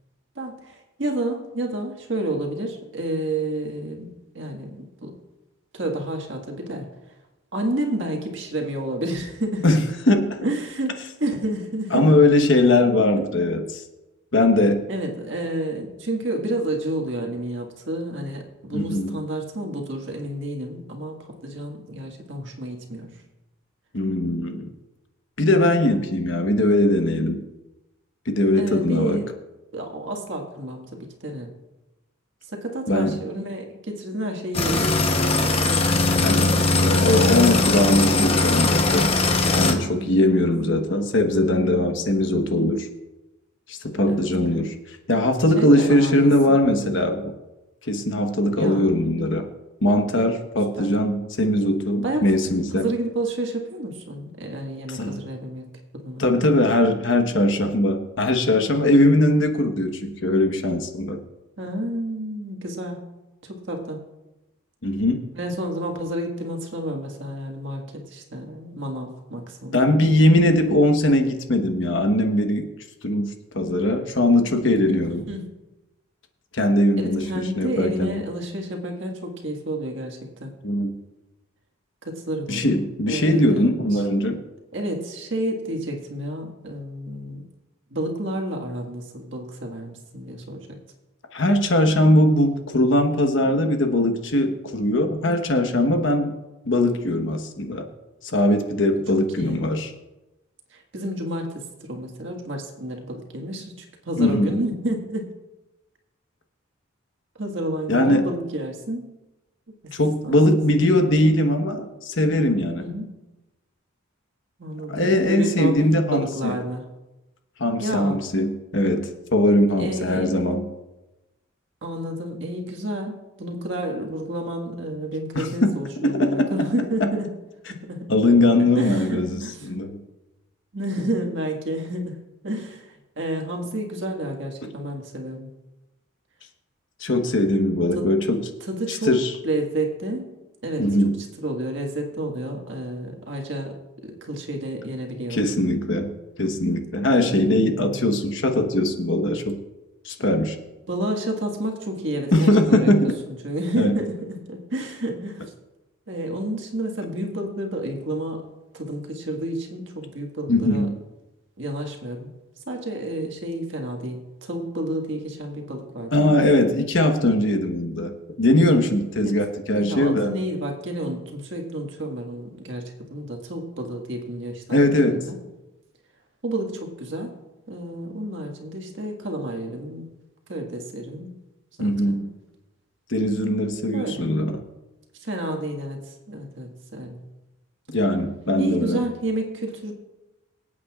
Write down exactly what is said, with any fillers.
Ben ya da ya da şöyle olabilir. Ee, yani bu tövbe haşa tabii de annem belki pişiremiyor olabilir. Ama öyle şeyler vardır, evet. Ben de Evet, eee, çünkü biraz acı oluyor annemin yaptığı. Hani hı bunun hı, standartı mı budur emin değilim ama patlıcan gerçekten hoşuma gitmiyor. hmm. Bir de ben yapayım ya. Bir de öyle deneyelim. Bir de öyle Eee, tadına bir bak. ya, asla kurmam tabii ki denerim. Sakatat her şey Ben önüme getirdiğin her şeyi yerim. hani o onun kulağını çekiyorum. Yani çok yiyemiyorum zaten. Sebzeden devam. Semizotu olur. İşte Evet. patlıcan olur. Ya haftalık Şeyle aran alışverişlerimde var nasıl? mesela bu. Kesin haftalık Ya alıyorum bunları. Mantar, süper. patlıcan, semizotu Bayağı pazara mevsimsel. gidip alışveriş yapıyor musun? E, Yani yemek hazır eve yemek adına. Tabii tabii, her her çarşamba. Her çarşamba evimin önünde kuruluyor çünkü öyle bir şansım var. Ha, güzel. Çok tatlı. Hı hı. En son zaman pazara gittiğimi hatırlamıyorum mesela yani market işte manav maksimum. Ben bir yemin edip on sene gitmedim ya. Annem beni küstürmüştü pazara. Şu anda çok eğleniyorum. Hı. Kendi evimin Evet alışverişini kendi yaparken. evine alışveriş yaparken çok keyifli oluyor gerçekten. Hı. Bir Katılırım. şey, bir şey Ee, diyordun ondan önce. evet şey diyecektim ya ım, balıklarla aran nasıl balık sever misin diye soracaktım. Her çarşamba bu kurulan pazarda bir de balıkçı kuruyor. Her çarşamba ben balık yiyorum aslında. Sabit bir de balık Çok günüm iyi. var. Bizim cumartesidir o mesela. Cumartesi günleri balık yenir. Çünkü pazar o Hmm. gün. Pazar olan günler Yani balık yersin. çok balık İstisnasız. biliyor değilim ama severim yani. Hı hı. En, Anladım. en Büyük bal- sevdiğim de büyük hamsi. balıklar mı? Hamsi Ya hamsi. Evet, favorim hamsi her e, zaman. anladım. İyi güzel. Bunu bu kadar vurgulaman e, benim Karadeniz'de hoşuma gidiyor. Alınganlığım var biraz üstünde. Belki. E, hamsi güzel ya gerçekten ben de seviyorum. Çok sevdiğim bir balık. Böyle çok Tadı, tadı çok çıtır. lezzetli. Hı Evet hı. çok çıtır oluyor, lezzetli oluyor. E, ayrıca kıl şeyle yenebiliyor. Kesinlikle. Kesinlikle. Her şeyle atıyorsun. Şat atıyorsun balığa. Çok süpermiş. Balığa şat atmak çok iyi evet gerçekten öyle yapıyorsun çünkü. Evet. E, onun dışında mesela büyük balıkları da ayıklama tadım kaçırdığı için çok büyük Hı hı. balıklara yanaşmıyorum. Sadece e, şey fena değil. Tavuk balığı diye geçen bir balık var bilir Aa misin? evet, iki hafta önce yedim bunu da. Deniyorum şimdi Evet. tezgahtaki her Ya şeyi adı de. neydi bak gene unuttum. Sürekli unutuyorum ben onun gerçek adını da. Tavuk balığı diye biliniyor işte ana Evet evet. dilimde. O balık çok güzel. E, onun haricinde işte kalamar yerim. Karides yerim. Hı hı. Zaten. Deniz ürünleri Öyle. seviyorsunuz ama. Fena değil evet. Evet evet severim. Yani ben de İyi öyle. güzel yemek kültürü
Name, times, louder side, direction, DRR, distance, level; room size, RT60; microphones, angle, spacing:
voice 1, 0.4-5.2 5.7-6.9 7.5-9.7 10.4-12.1 13.0-13.3 14.9-23.2 28.5-29.3 29.7-31.6 32.5-36.1 39.8-40.4 41.8-42.0 44.1-44.3 45.6-46.9 48.5-48.9 50.8-51.0 52.0-52.3 52.7-56.2 61.6-63.1 63.4-64.0 65.3-69.8 75.1-75.5 77.0-80.5 82.0-82.8 83.1-84.0 84.7-87.4 87.9-90.8 99.1-99.6 100.7-105.3 107.4-109.1 109.8-109.9 110.2-110.6 112.8-113.2 114.6-116.9 117.8-118.2 119.8-120.3 121.8-127.3 127.7-128.1 128.8-129.7 130.7-135.5 137.9-138.2 138.6-139.2 139.4-140.3 140.6-143.7 144.0-145.4 147.3-148.2 150.9-152.9 153.4-155.4 156.1-158.4 158.7-160.9 161.6-162.3 162.7-166.4 169.2-169.4 169.7-175.4 176.4-177.3 177.7-180.0 180.5-181.4 181.8-182.2 183.9-184.2 185.2-187.2 188.6-189.9, right 1 dB, 65° right, 2 dB, 1.7 m, -30 dB
voice 2, 10.1-10.4 11.9-13.8 14.3-14.8 18.7-19.2 23.9-24.7 25.4-27.4 28.3-29.2 32.9-33.2 36.2-39.1 39.5-42.9 43.7-44.7 45.1-47.3 47.9-49.5 49.8-52.9 54.9-55.2 56.2-61.2 64.8-65.3 69.7-72.7 73.0-75.2 76.5-78.1 80.6-81.0 82.5-84.4 91.3-96.3 96.7-97.9 98.2-99.9 104.2-104.6 107.9-108.3 109.9-112.8 114.9-116.5 117.6-120.7 125.3-125.7 126.0-126.5 128.1-130.0 137.0-138.4 138.9-139.3 140.8-141.2 145.3-146.1 146.4-149.6 150.0-150.6 152.3-153.1 153.8-153.9 160.5-160.9 166.1-170.4 174.7-175.2 181.8-182.3 183.1-184.5 187.9-189.0, left 1 dB, 65° left, 5 dB, 1.2 m, -20 dB
sound 1, 34.5-39.7, left 2 dB, 30° left, 0.9 m, -20 dB
25.0 x 8.5 x 2.4 m, 1.0 s
head